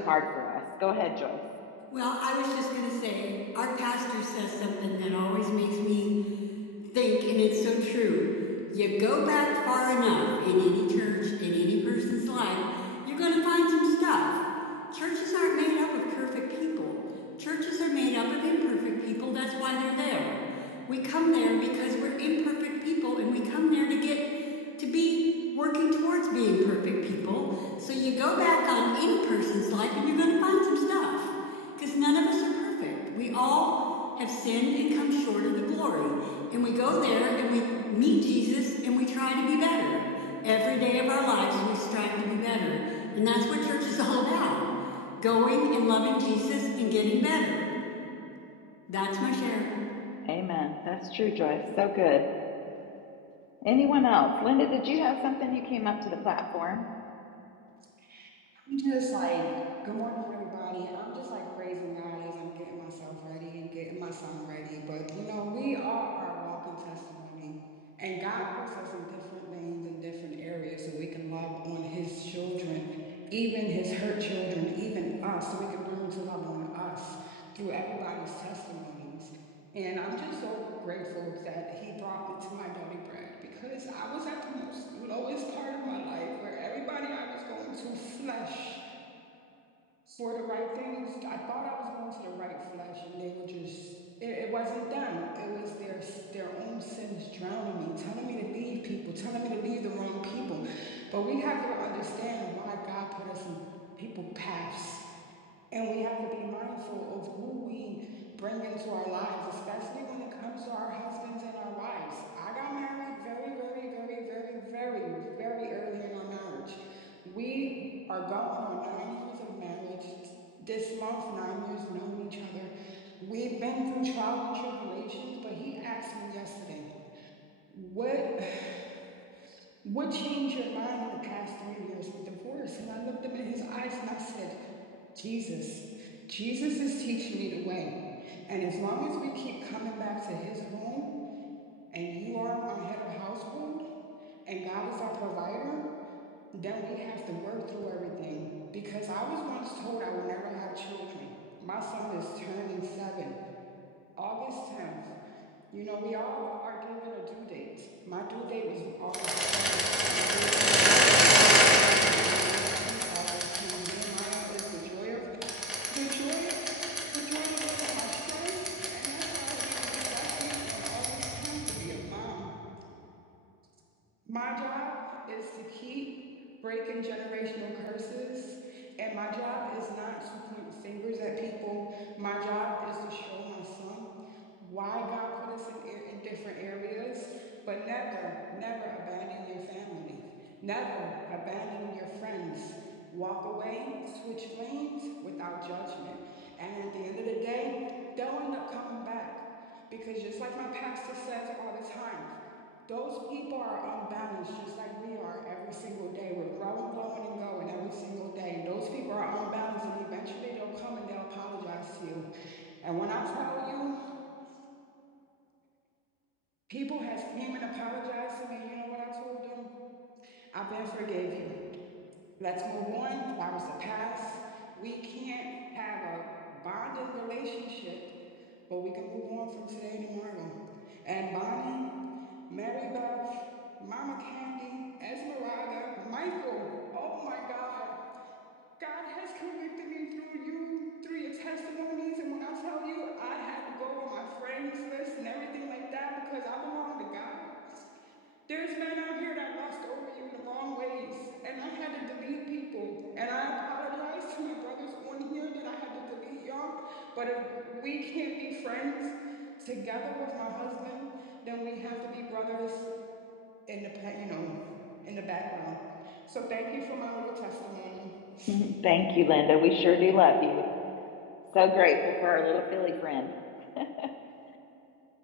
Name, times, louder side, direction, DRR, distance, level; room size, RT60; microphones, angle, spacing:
voice 1, 0.0-1.4 50.2-52.3 53.6-56.8 268.5-270.7 271.5-273.3 273.8-274.1, left 9 dB, 80° left, 10 dB, 0.6 m, -26 dB
voice 2, 1.9-6.3 6.8-8.3 8.7-14.4 14.9-17.0 17.4-25.2 25.5-33.7 34.2-44.9 45.2-47.7 48.9-49.7, left 2 dB, 35° left, 1 dB, 1.2 m, -27 dB
voice 3, 58.7-59.6 59.8-67.6 68.0-79.3 79.7-88.9 90.1-103.6 104.0-105.2 105.7-120.2 120.7-126.9 127.1-127.3 127.7-129.0 129.3-134.7 135.2-137.9 138.2-141.4 141.9-143.9 144.2-145.9 146.5-151.3 151.6-153.4 154.2-155.4 155.7-159.8 160.1-161.1 161.4-166.6 167.1-172.5 174.3-176.1 176.6-192.8 193.1-197.8 198.2-199.3 199.7-202.4 202.9-214.1 216.7-219.7 220.2-221.6 222.4-228.0 228.7-230.6 230.8-231.9 232.2-233.5 233.8-238.3 238.8-248.1 248.5-262.9 263.7-264.6 265.0-268.6, right 2 dB, 20° right, 1 dB, 0.6 m, -37 dB
sound 1, 159.1-164.6 165.4-171.9, equal, ahead, 0.9 m, -26 dB
8.8 x 7.3 x 3.2 m, 2.9 s
supercardioid pair, 115°, 47 cm